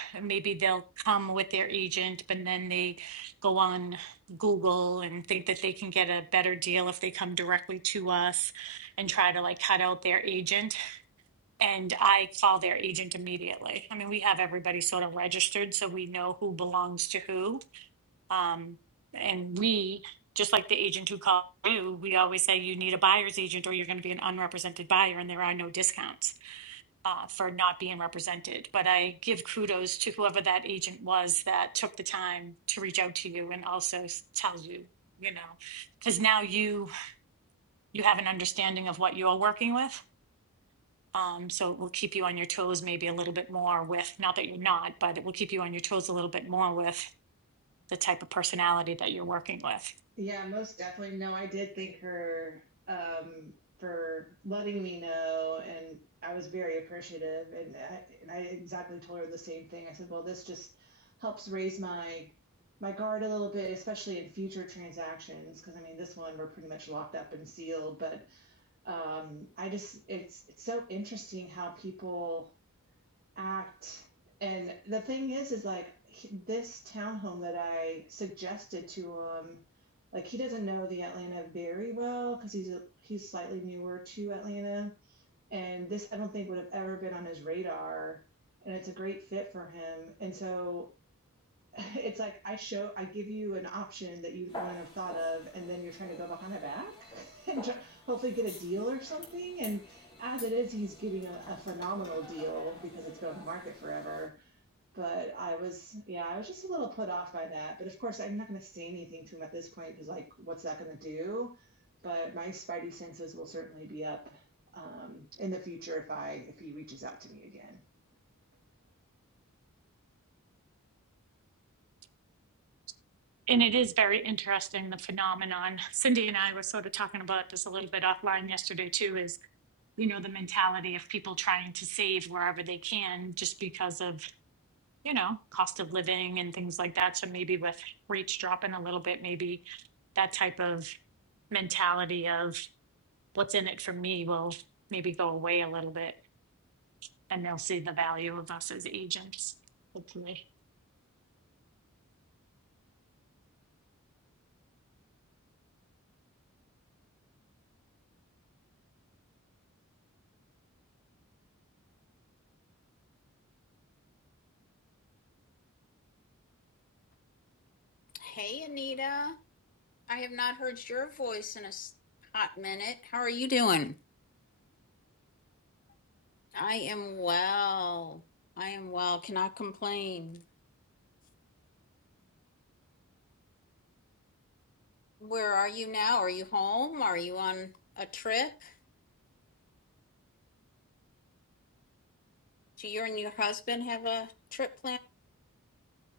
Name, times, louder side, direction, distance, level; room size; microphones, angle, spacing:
voice 1, 0.0-11.0 11.6-17.9 18.3-18.8 19.1-34.9 35.2-37.1 37.9-40.0 41.1-47.1 47.9-49.9 123.5-129.4 130.0-134.3 135.0-139.8 140.2-141.0 141.5-142.7 143.3-144.6 144.9-146.1 147.3-149.5 149.9-150.4, right 6 dB, 80° right, 0.8 m, -30 dB
voice 2, 50.2-53.5 53.8-62.3 62.8-68.6 68.8-72.5 73.4-74.1 74.4-79.6 80.1-85.2 85.5-88.2 88.6-90.9 91.7-104.5 104.9-111.6 112.0-114.4 114.7-117.8, right 2 dB, 40° right, 2.4 m, -38 dB
sound 1, 94.5-104.3, left 1 dB, 20° left, 3.8 m, -49 dB
voice 3, 168.1-169.4 170.1-171.9 172.3-174.0 176.5-178.2 178.6-180.4 185.2-188.7 192.8-195.0, left 4 dB, 40° left, 0.9 m, -32 dB
18.0 x 8.0 x 2.4 m
head